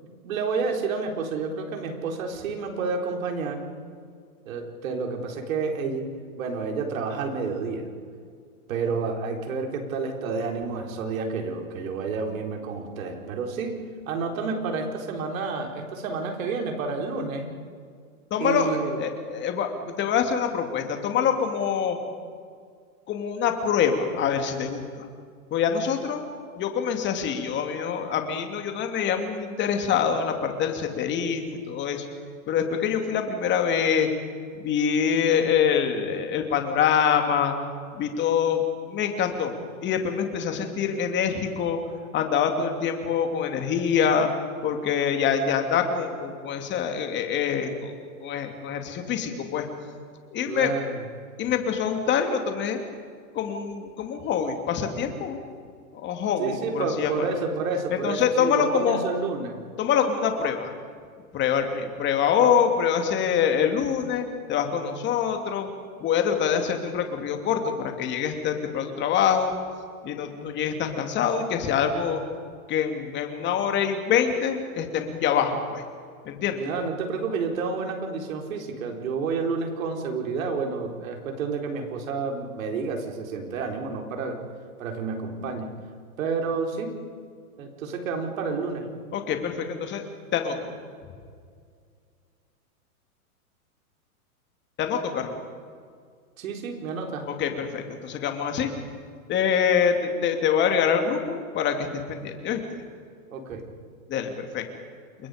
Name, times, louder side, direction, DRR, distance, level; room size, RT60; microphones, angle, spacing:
voice 1, 0.0-3.6 4.4-6.1 6.4-7.9 8.7-17.5 18.4-19.0 50.5-51.0 56.4-59.6 76.6-84.4 84.8-85.7 86.2-87.0 87.6-88.9 96.4-97.3 103.3-103.6, right 4 dB, 65° right, 3 dB, 4.4 m, -30 dB
voice 2, 18.3-22.0 23.1-25.1 25.5-26.3 26.6-32.0 32.5-34.1 34.6-37.5 37.9-38.6 38.9-39.5 39.8-41.8 42.1-44.3 44.6-47.9 48.2-49.7 50.3-50.7 51.4-52.8 53.3-55.4 55.9-57.3 57.9-59.0 59.8-60.7 61.3-65.7 66.0-69.5 70.0-72.2 72.7-75.8 76.2-76.6 89.1-90.1 90.3-90.7 94.8-95.4 97.4-98.7 99.3-102.8 104.1-104.6, left 7 dB, 25° left, 5 dB, 2.8 m, -25 dB
29.0 x 23.0 x 5.2 m, 2.1 s
hypercardioid pair, 145°, 44 cm